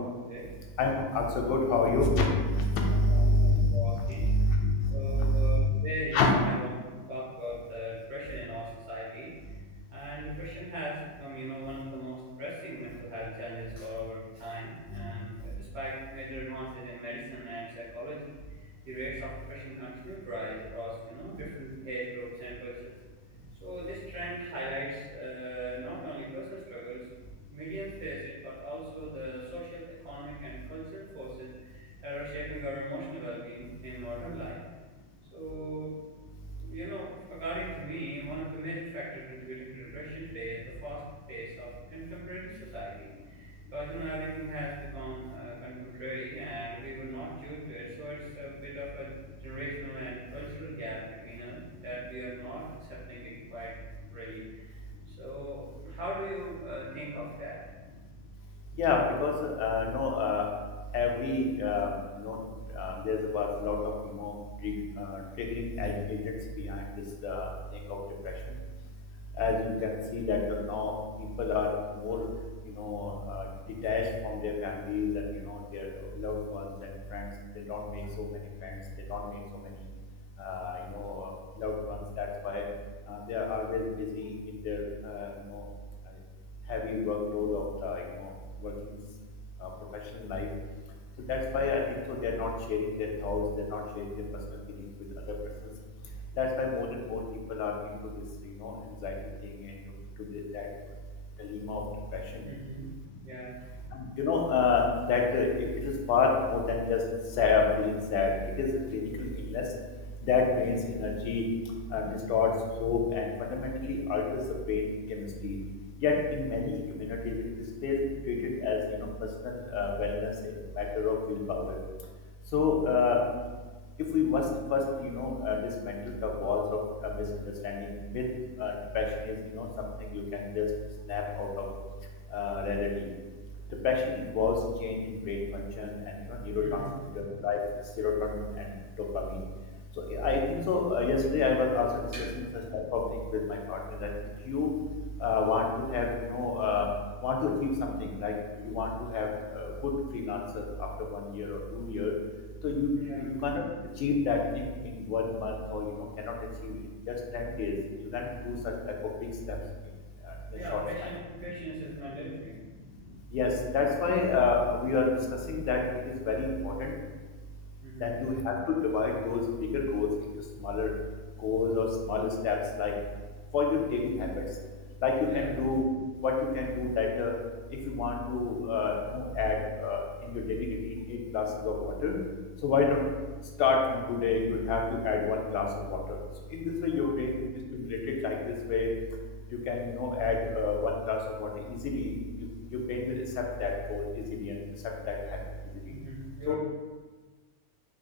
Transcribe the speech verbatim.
I'm also good. How are you? Walking. So uh, today, you know, I want to talk about the depression in our society. And depression has become, you know, one of the most pressing mental health challenges for our time. And uh, despite major advances in medicine and psychology, the rates of depression continue to rise across, you know, different age groups and cultures. So this trend highlights uh, not only personal struggles millions face it, but also the social, economic, and cultural forces that are shaping our emotional well-being in modern life. So, you know, according to me, one of the major factors contributing to depression today is the fast pace of contemporary society. Because you know everything has become uh, contemporary, and we were not used to it, so it's a bit of a generational and cultural gap between us that we are not accepting it quite really. So, how do you uh, think of that? Yeah, because uh, no, uh, every uh, no, uh, there was a lot of you know trig- uh, triggering ag- agents behind this uh, thing of depression. As you can see that uh, now people are more you know uh, detached from their families and you know their loved ones and friends. They don't make so many friends. They don't make so many uh, you know loved ones. That's why uh, they are always busy in their uh, you know uh, heavy workload of the you know working uh, professional life. So that's why I think so they're not sharing their thoughts, they're not sharing their personal feelings with other persons. That's why more and more people are into this you know anxiety thing and to, to the, that dilemma of depression. Hmm. Yeah. You know uh, that uh, it is far more than just sad, feeling sad. It is a clinical illness that drains energy, uh, distorts hope, and fundamentally alters the brain chemistry. Yet, in many communities, it is still treated as you know personal uh, wellness, a matter of willpower. So, uh, if we must first, you know, uh, dismantle the walls of uh, misunderstanding, myth, uh, depression is, you know, something you can just snap out of uh, reality. Depression involves change in brain function and you know Hmm. neurotransmitters like serotonin and dopamine. So I think so. Uh, yesterday I was also discussing such type of thing with my partner that if you uh, want to have you know uh, want to achieve something like you want to have a good freelancer after one year or two years, so you Yeah. you cannot achieve that thing in one month or you know cannot achieve it in just ten days. You can do such type of big steps in, uh, in a Yeah, short time. patient, patience is mandatory. Yes, that's why uh, we are discussing that it is very important Hmm. that you have to divide those bigger goals into smaller goals or smaller steps like for your daily habits like you can Yeah. do what you can do that uh, if you want to uh, you know, add uh, in your daily routine eight glasses of water, so why not start from today you have to add one glass of water. So in this way your brain will be stimulated like this way you can you know add uh, one glass of water easily. You, your brain will accept that goal easily and accept that habit easily. Hmm. You're so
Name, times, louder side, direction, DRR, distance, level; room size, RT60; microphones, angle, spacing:
voice 1, 0.8-3.8 4.2-5.7 6.1-6.3 14.9-15.0 58.8-60.5 60.9-62.4 62.8-63.8 64.1-64.3 64.6-66.8 67.2-67.5 67.9-68.0 69.4-70.9 71.4-72.3 72.7-73.5 73.8-75.9 76.2-76.7 77.1-78.3 78.6-78.8 79.1-79.4 80.4-81.3 81.6-82.7 83.1-85.6 86.7-88.3 88.6-89.0 89.6-89.7 90.1-90.5 91.3-94.2 96.4-97.2 97.5-98.1 98.4-98.7 99.0-99.1 99.4-99.7 100.3-100.7 101.4-101.8 102.1-102.5 103.9-107.0 107.4-108.3 108.6-109.6 110.2-111.4 111.9-112.5 112.8-114.2 114.7-115.6 116.0-117.5 117.8-119.1 119.4-121.8 122.5-123.2 124.1-124.4 124.7-127.3 127.6-128.2 128.6-130.7 131.1-131.7 132.3-132.9 133.8-136.0 136.3-136.8 137.2-137.6 138.0-138.7 139.2-139.4 140.0-142.1 142.4-142.5 142.7-144.1 144.5-144.7 145.2-146.9 147.2-150.7 151.1-152.1 152.6-153.6 154.0-156.3 156.6-156.8 157.1-157.8 158.1-158.7 159.5-159.6 160.2-160.8 163.3-165.2 165.5-165.8 166.1-166.9 168.0-169.4 169.7-170.1 170.6-170.9 171.4-172.9 173.5-174.4 175.0-175.9 176.2-177.3 177.9-182.2 182.6-183.0 183.6-186.0 186.5-187.4 187.7-188.9 189.7-192.1 192.4-192.5 192.7-193.2 193.6-194.0 194.4-194.6 195.1-195.2 196.5-196.6, left 4 dB, 80° left, 1 dB, 1.9 m, -30 dB
voice 2, 2.9-4.3 4.9-6.7 7.1-9.6 9.9-22.9 23.3-27.1 27.5-34.6 35.3-35.9 36.6-41.0 41.3-53.7 54.1-57.6 102.4-102.9 103.2-103.6 136.6-137.0 142.1-142.2 152.9-153.2 160.5-162.5 167.8-168.2 175.2-175.5 186.9-187.5 195.9-196.6, right 1 dB, 70° right, -7 dB, 1.5 m, -39 dB
4.6 x 2.7 x 2.9 m, 1.3 s
omnidirectional pair, 3.4 m